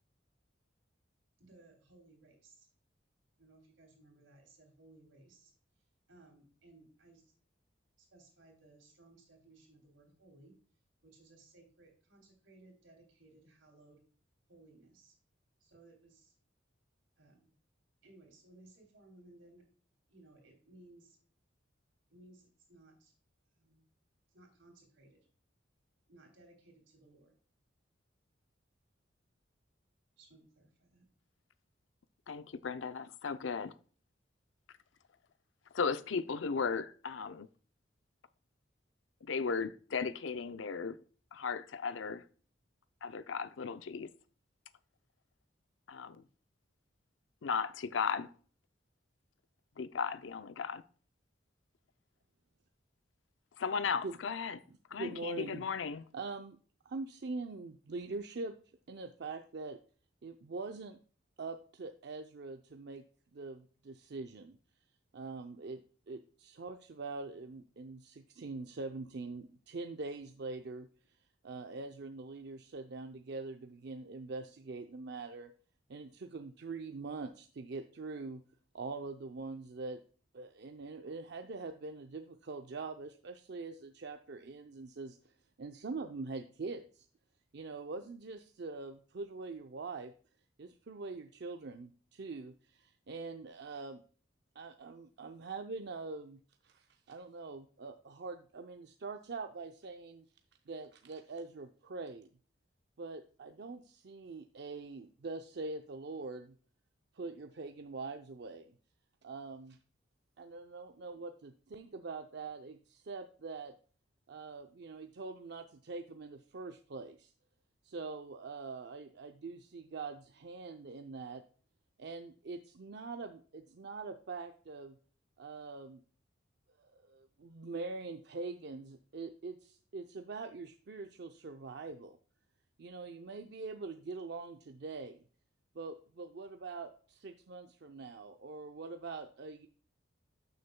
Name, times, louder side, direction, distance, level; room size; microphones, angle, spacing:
voice 1, 1.4-2.7 3.4-5.5 6.1-7.3 8.0-10.5 11.0-14.0 14.5-15.1 15.6-16.3 17.2-17.5 18.0-19.6 20.1-21.2 22.1-23.1 23.5-23.8 24.3-25.2 26.1-27.3 30.2-31.1, right 2 dB, 85° right, 2.9 m, -61 dB
voice 2, 32.3-33.7 35.7-37.5 39.2-41.0 41.3-42.2 43.0-44.1 45.9-46.2 47.4-48.3 49.8-50.8 53.6-54.6 54.9-56.0, left 5 dB, 75° left, 0.5 m, -36 dB
voice 3, 55.0-55.6 56.1-56.6 56.8-58.6 58.9-59.8 60.2-61.0 61.4-63.0 63.3-64.6 65.1-65.8 66.1-70.9 71.4-75.5 75.9-78.4 78.7-80.0 80.3-87.1 87.5-90.1 90.6-94.0 94.6-100.2 100.7-102.3 103.0-106.6 107.1-108.8 109.2-109.8 110.4-113.7 114.3-117.3 117.8-121.4 122.0-125.0 125.4-126.0 126.8-132.2 132.8-135.2 135.7-139.7, right 3 dB, 60° right, 0.5 m, -43 dB
12.5 x 6.6 x 2.2 m
head